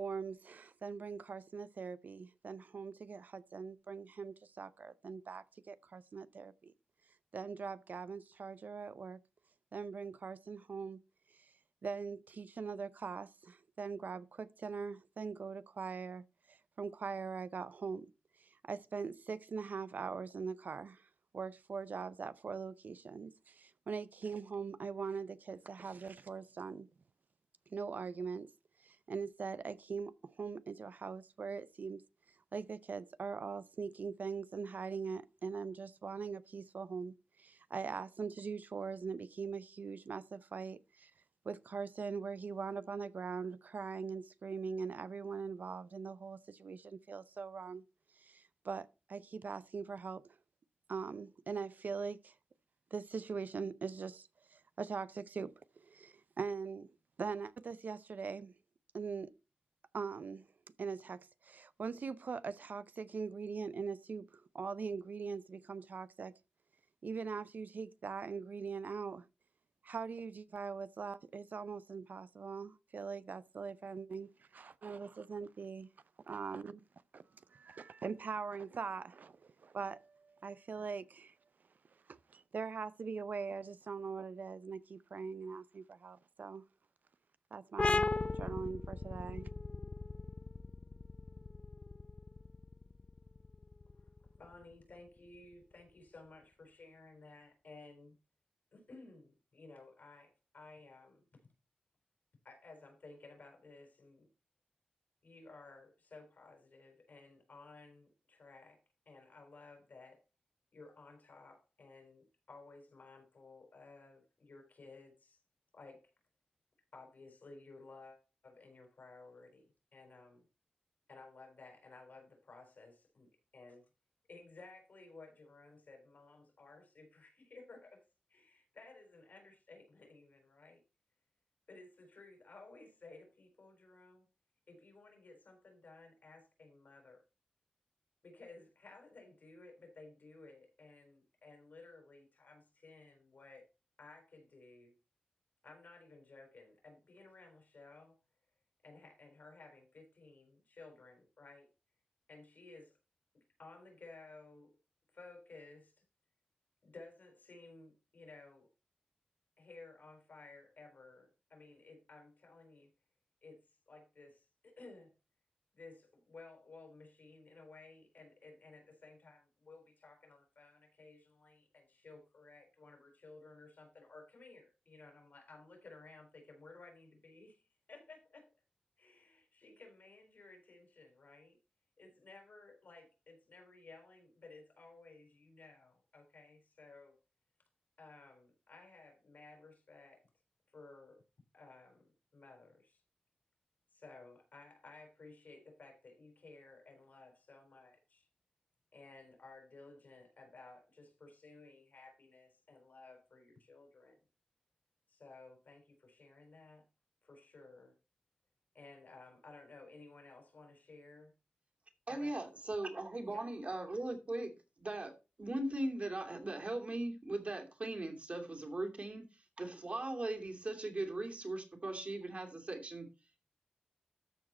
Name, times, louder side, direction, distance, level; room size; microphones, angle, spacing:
voice 1, 0.0-6.7 7.3-9.2 9.7-11.0 11.3-11.5 11.8-18.1 18.4-21.1 21.3-26.9 27.7-28.5 28.8-32.0 32.5-41.1 41.4-47.8 48.2-50.2 50.9-52.3 52.9-56.9 57.2-58.5 58.9-59.3 59.9-60.5 60.8-66.3 67.0-69.3 69.8-75.9 76.3-76.8 77.1-77.2 77.5-81.3 82.1-86.6 87.5-89.5, right 5 dB, 80° right, 0.6 m, -42 dB
sound 1, 87.8-95.1, left 3 dB, 40° left, 0.4 m, -38 dB
voice 2, 94.4-98.2 98.7-101.5 102.4-104.3 105.2-110.2 110.7-115.4 115.7-116.1 116.9-118.2 118.4-120.4 121.1-123.8 124.3-128.0 128.3-130.8 131.7-134.2 134.7-137.2 138.2-143.7 144.0-144.9 145.6-148.2 148.8-151.7 152.3-153.0 153.3-154.8 155.1-155.9 156.8-158.7 159.6-162.9 163.4-165.1 165.7-177.6 177.9-178.5 179.0-181.6 182.0-187.2 188.0-190.3 190.7-191.2 191.5-193.0 193.9-198.3 198.9-204.2 205.1-206.8 207.2-208.0 208.7-211.3 212.1-212.6 213.3-213.4, left 3 dB, 75° left, 4.7 m, -57 dB
voice 3, 212.1-215.1 215.4-219.2 219.6-223.1, right 2 dB, 50° right, 2.8 m, -39 dB
13.5 x 5.0 x 4.2 m
cardioid pair, 60°, 3 cm